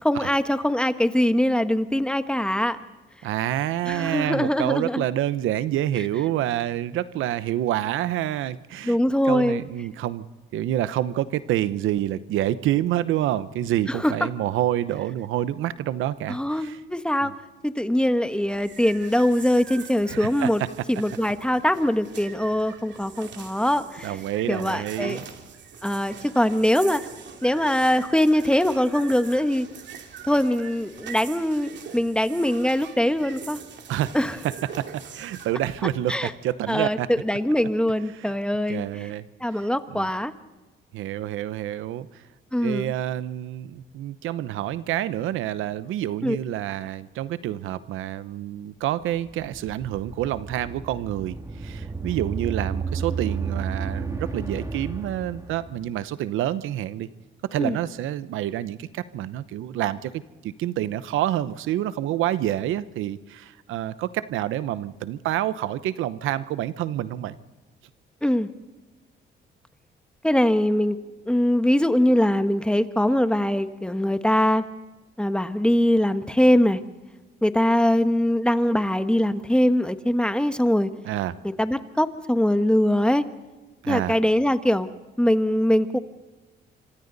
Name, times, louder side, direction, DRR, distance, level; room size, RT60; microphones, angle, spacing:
voice 1, 0.0-2.8 3.9-5.0 8.8-9.6 13.9-14.3 16.3-17.3 17.6-20.6 20.9-24.2 24.5-25.2 25.8-27.1 27.4-29.7 30.3-33.6 34.1-34.4 36.1-36.3 36.7-39.1 39.4-40.3 42.5-42.9 46.2-46.4 57.6-57.8 68.2-68.5 70.2-71.0 71.2-74.6 75.2-76.8 77.4-80.9 81.4-83.3 83.9-84.9 85.2-86.0, left 1 dB, 5° left, 10 dB, 1.3 m, -22 dB
voice 2, 3.2-9.0 9.3-10.2 10.5-16.8 17.2-17.3 20.1-20.7 24.0-25.2 33.9-34.1 34.4-37.1 38.1-38.3 38.7-39.3 39.9-40.1 40.9-42.2 42.6-57.1 57.4-67.3 81.0-81.4 83.8-84.1, right 13 dB, 85° right, 15 dB, 0.9 m, -28 dB
sound 1, 18.5-35.7, right 7 dB, 65° right, 2.6 m, -43 dB
sound 2, 49.0-56.0, right 5 dB, 15° right, 2.3 m, -32 dB
26.5 x 25.5 x 4.0 m, 1.2 s
cardioid pair, 90°, 20 cm